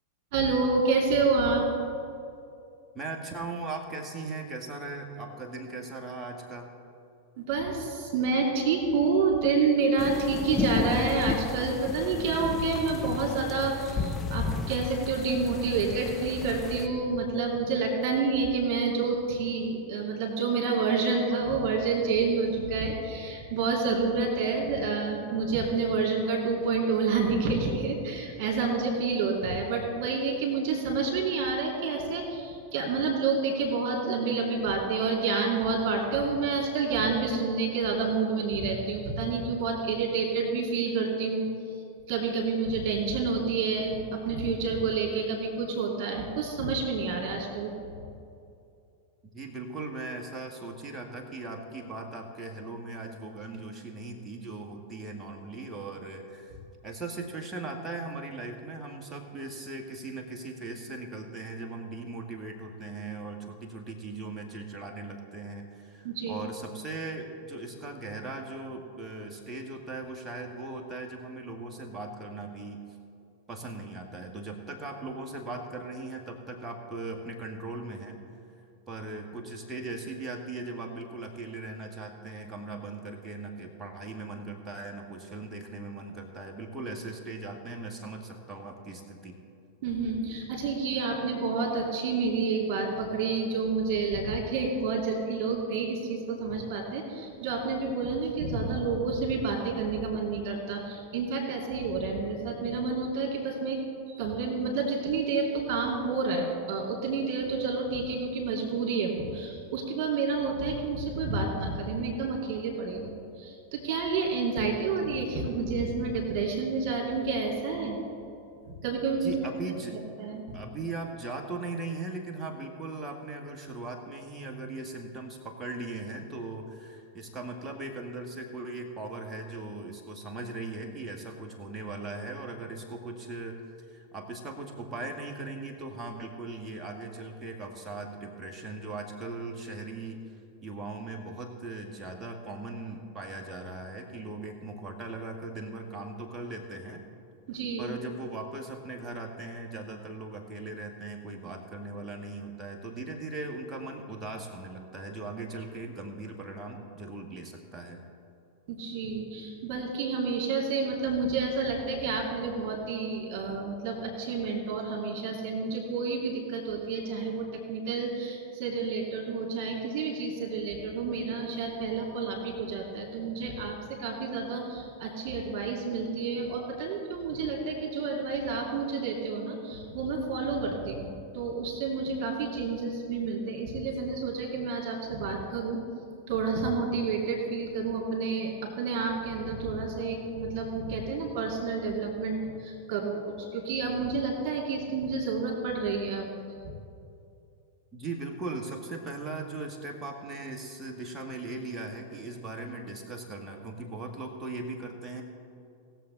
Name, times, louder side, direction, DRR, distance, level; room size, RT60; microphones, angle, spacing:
voice 1, 0.3-1.7 7.4-41.5 42.1-47.7 66.0-66.4 89.8-103.8 104.1-118.0 118.7-119.5 120.2-120.6 147.5-147.9 158.7-185.8 186.3-196.3 196.7-196.8, right 4 dB, 45° right, 0 dB, 2.7 m, -29 dB
voice 2, 2.9-6.7 49.3-56.5 56.8-72.8 73.5-78.2 78.9-89.4 119.2-120.0 120.5-133.6 133.9-147.0 147.8-158.0 197.9-205.2, right 3 dB, 15° right, 1 dB, 1.8 m, -39 dB
sound 1, 10.0-16.9, left 5 dB, 20° left, 0.7 m, -33 dB
19.5 x 7.4 x 4.0 m, 2.5 s
figure-of-eight pair, 90°, 0 cm